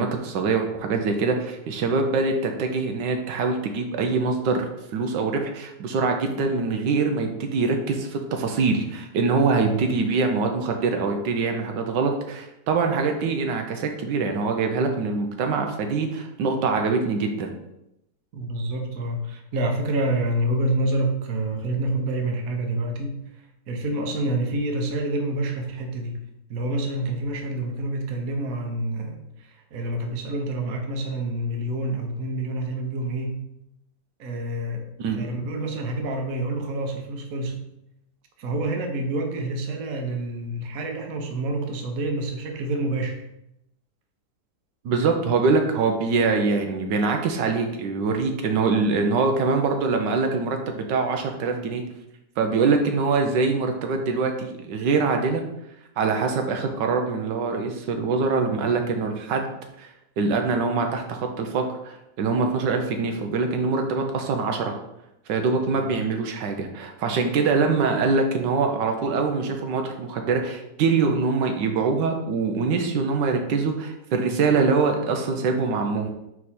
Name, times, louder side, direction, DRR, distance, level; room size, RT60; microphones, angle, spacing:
voice 1, 0.0-17.5 35.0-35.2 44.8-51.8 52.4-55.4 56.0-59.5 59.8-64.8 65.3-76.1, right 4 dB, 80° right, 4 dB, 1.4 m, -24 dB
voice 2, 9.6-10.0 18.3-26.2 26.5-33.4 34.2-37.7 38.4-43.2 65.8-66.0, right 1 dB, 60° right, 3 dB, 1.2 m, -28 dB
4.9 x 4.7 x 4.2 m, 0.85 s
omnidirectional pair, 1.9 m